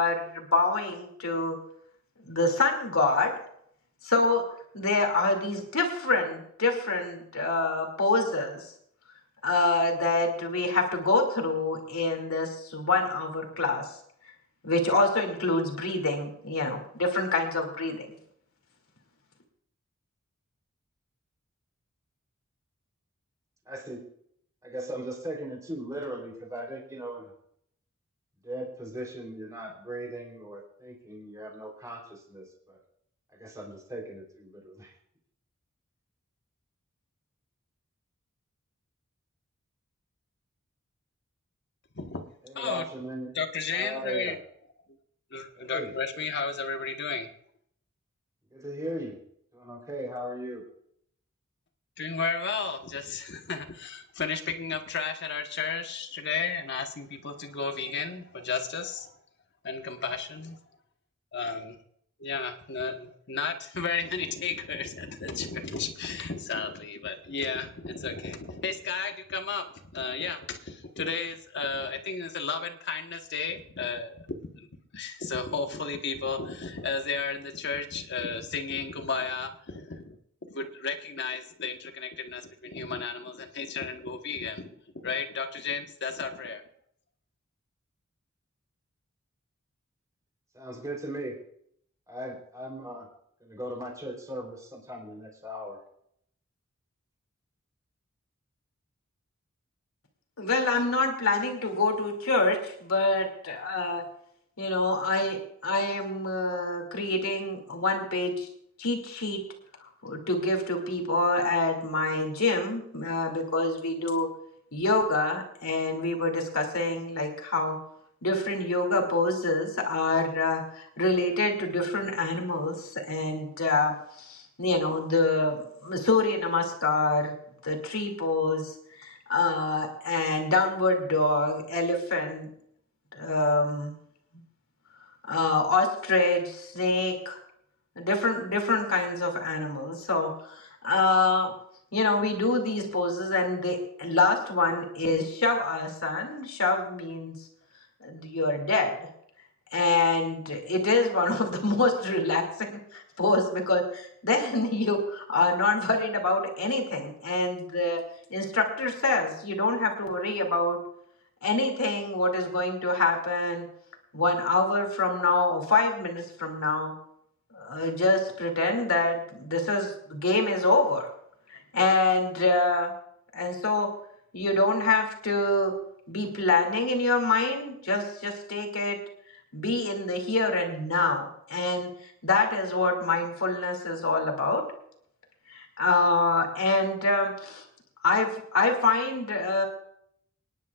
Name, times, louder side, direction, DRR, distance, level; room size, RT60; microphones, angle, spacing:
voice 1, 0.0-1.6 2.3-3.4 4.0-4.5 4.7-8.6 9.4-13.9 14.6-18.1 100.4-104.0 104.6-108.5 108.8-109.4 110.0-114.3 114.7-117.8 118.2-127.3 127.6-132.5 133.1-134.0 135.3-137.4 138.0-141.5 141.9-147.3 148.0-149.1 149.7-158.0 158.3-160.8 161.4-163.7 164.1-166.9 167.5-171.1 171.5-172.9 173.3-173.9 174.3-175.7 176.1-179.0 179.5-184.7 185.5-187.6 188.0-189.6, left 3 dB, 90° left, 2 dB, 2.5 m, -26 dB
voice 2, 23.6-24.1 24.6-27.3 28.4-32.8 33.3-34.9 42.4-43.4 43.7-44.4 45.5-45.9 48.5-49.2 49.5-50.6 90.5-91.4 92.1-93.1 93.4-95.8, equal, 15° right, 1 dB, 3.3 m, -38 dB
voice 3, 43.3-44.4 45.3-47.3 52.0-59.1 59.6-60.6 61.3-61.8 62.2-69.6 69.9-74.7 74.9-86.6, left 5 dB, 55° left, 5 dB, 1.2 m, -33 dB
27.0 x 10.5 x 2.4 m, 0.68 s
head